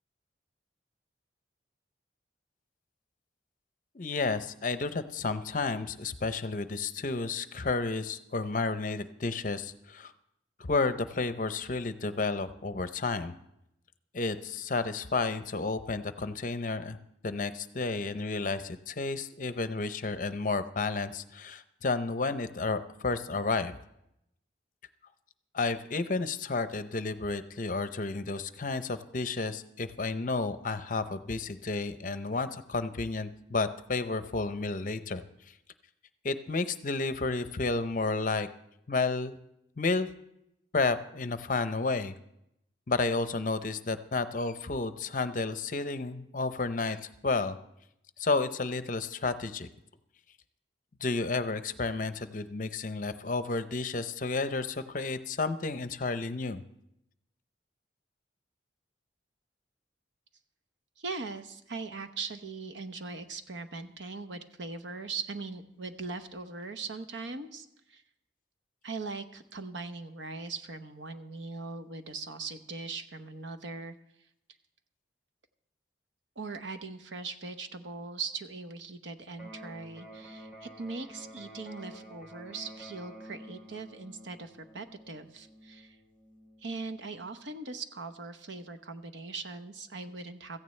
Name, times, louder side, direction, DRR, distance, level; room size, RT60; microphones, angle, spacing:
voice 1, 3.9-10.1 10.7-13.3 14.1-17.0 17.2-23.8 25.5-35.2 36.2-38.5 38.9-39.4 39.8-40.1 40.7-42.1 42.9-47.6 48.2-49.7 51.0-56.6, left 3 dB, 45° left, 11 dB, 0.6 m, -31 dB
voice 2, 61.0-68.0 68.8-74.0 76.4-86.0 86.6-90.6, right 4 dB, 80° right, 9 dB, 0.9 m, -40 dB
Electric guitar, 79.3-87.3, equal, 5° right, 2.5 m, -50 dB
16.5 x 14.5 x 3.2 m, 0.80 s
head